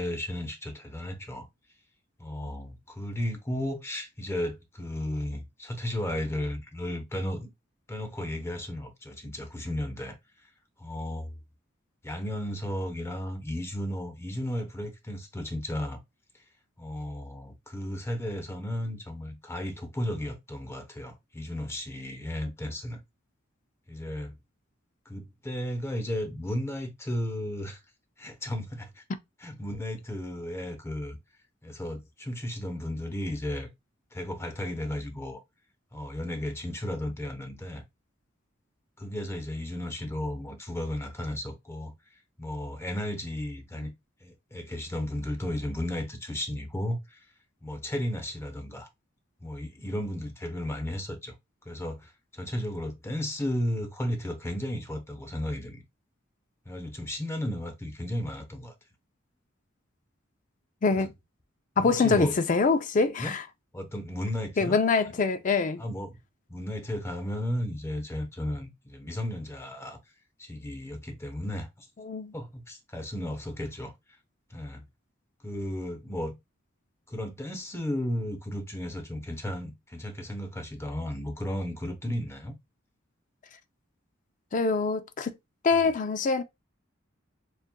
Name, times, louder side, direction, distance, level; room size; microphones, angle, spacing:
voice 1, 0.0-1.5 2.2-7.5 7.9-10.2 10.8-11.4 12.0-16.0 16.8-23.0 23.9-24.3 25.1-27.8 28.2-29.0 29.4-31.2 31.6-33.7 34.1-35.4 35.9-37.8 39.0-41.9 42.4-43.9 44.2-47.0 47.6-48.9 49.4-51.3 51.7-55.8 56.7-58.7 61.0-61.1 61.8-62.3 63.2-63.3 63.7-64.8 65.1-65.2 65.8-66.1 66.5-70.0 70.4-71.7 72.3-73.9 74.5-74.8 75.4-76.3 77.1-82.5 85.7-85.9, left 1 dB, 15° left, 0.8 m, -34 dB
voice 2, 60.8-61.1 61.8-63.4 64.6-65.8 72.0-72.3 84.5-85.3 85.6-86.4, left 4 dB, 40° left, 0.5 m, -24 dB
7.1 x 2.4 x 2.2 m
head